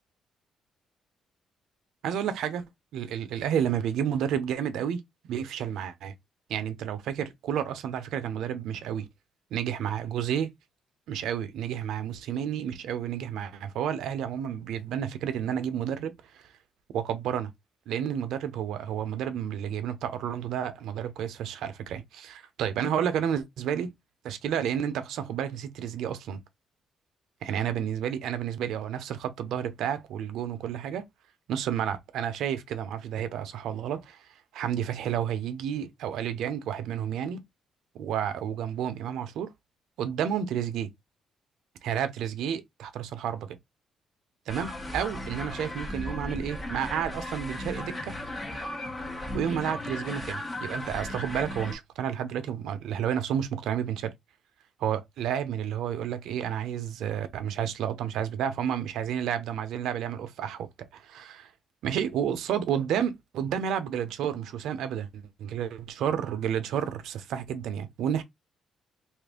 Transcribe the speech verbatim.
عايز اقول لك حاجه، ال- ال- الاهلي لما بيجيب مدرب جامد قوي بيفشل معاه. يعني انت لو فاكر كولر اصلا ده على فكره كان مدرب مش قوي، نجح مع جوزيه مش قوي، نجح مع موسيماني مش قوي، نجح معاه. فهو الاهلي عموما بيتبنى فكره ان انا اجيب مدرب واكبرنا، لان المدرب هو هو المدرب اللي جايبينه بتاع اورلاندو ده مدرب كويس فشخ على فكره يعني. طيب انا هقول لك انا بالنسبه لي تشكيله، لان انت اصلا خد بالك نسيت تريزيجيه اصلا. يعني انا بالنسبه لي انا بالنسبه لي اه نفس الخط الظهر بتاعك والجون وكل حاجه. نص الملعب انا شايف كده، معرفش ده هيبقى صح ولا غلط. حمدي فتحي لو هيجي او اليو ديانج واحد منهم يعني، و- وجنبهم امام عاشور، قدامهم تريزيجيه. هيلعب تريزيجيه تحت راس الحربه كده، تمام. او ان انا شايف ممكن يقوم عامل ايه مع قاعد اصلا بن شرقي دكه، ويوم ما لعب تريزيجيه مكانه. يبقى انت اصل خد بالك هو مش مقتنع لحد دلوقتي، هم- الاهلاويه نفسهم مش مقتنعين ببن شرقي. هو لاعب من اللي هو يقول لك ايه، انا عايز آه، مش عايز لقطه، مش عايز بتاع، فهم مش عايزين اللاعب ده، هم عايزين اللاعب اللي يعمل اوف اح وبتاع. ماشي. وقصاد قدام قدام يلعب جلاديشار مش وسام ابدا. جلاديشار جلاديشار سفاح جدا يعني. والناحيه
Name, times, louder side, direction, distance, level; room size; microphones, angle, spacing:
voice 1, 2.0-2.7 2.9-5.0 5.3-6.1 6.5-9.1 9.5-10.5 11.1-16.4 16.9-17.5 17.9-23.9 24.2-26.4 27.4-31.0 31.5-34.3 34.5-37.4 37.9-39.5 40.0-40.9 41.8-43.6 44.5-48.1 49.3-54.1 54.8-61.5 61.8-68.2, right 9 dB, 80° right, 0.6 m, -31 dB
sound 1, 44.5-51.8, left 1 dB, 25° left, 1.0 m, -36 dB
2.8 x 2.5 x 3.5 m
cardioid pair, 90°, 0 cm